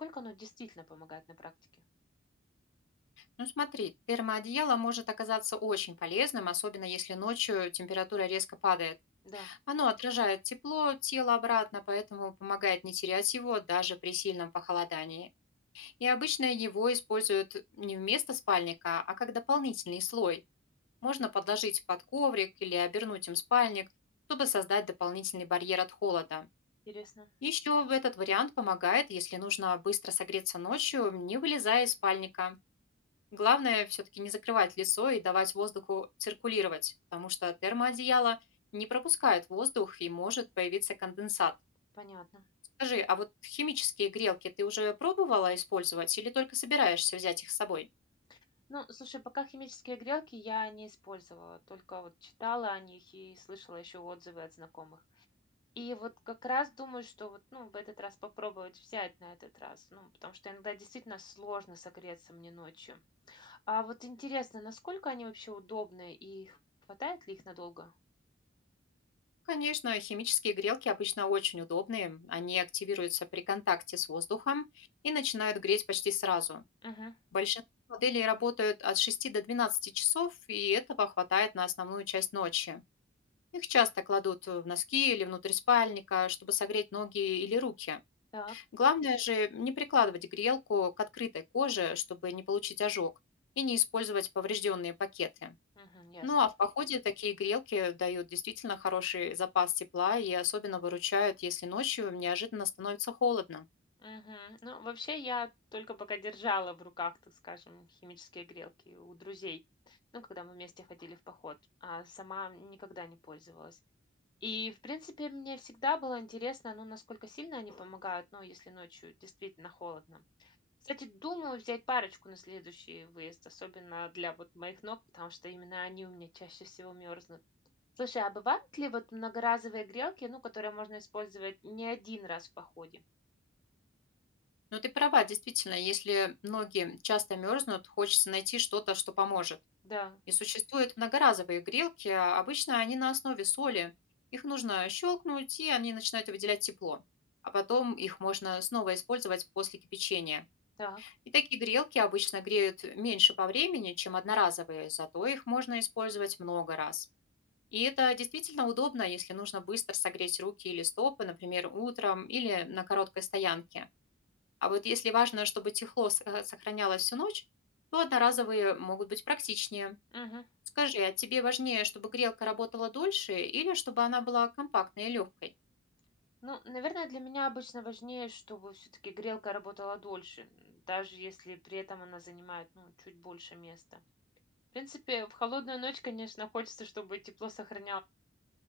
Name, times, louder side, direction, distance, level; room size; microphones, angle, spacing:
voice 1, 0.0-1.5 9.3-9.5 26.9-27.3 42.0-42.4 48.3-48.4 48.7-55.0 55.8-63.0 63.3-66.6 67.0-67.9 76.8-77.1 88.3-88.5 95.8-96.3 104.0-107.1 107.4-109.6 109.9-111.6 111.8-113.8 114.4-120.5 120.8-127.4 128.0-132.9 139.9-140.2 150.8-151.0 170.1-170.4 176.4-180.5 180.9-184.0 184.7-188.0, left 4 dB, 25° left, 0.4 m, -41 dB
voice 2, 3.4-8.9 9.3-15.3 15.7-20.4 21.0-23.9 24.3-26.5 27.4-32.6 33.3-38.4 38.7-41.6 42.8-47.9 69.5-76.6 77.3-77.6 77.9-82.8 83.5-88.0 88.5-93.1 93.6-95.5 96.2-103.6 134.7-139.6 140.4-143.9 144.3-147.0 147.5-150.5 151.3-157.0 157.7-163.9 164.6-167.4 167.9-170.0 170.8-175.5, left 7 dB, 90° left, 0.4 m, -31 dB
2.8 x 2.0 x 2.3 m
head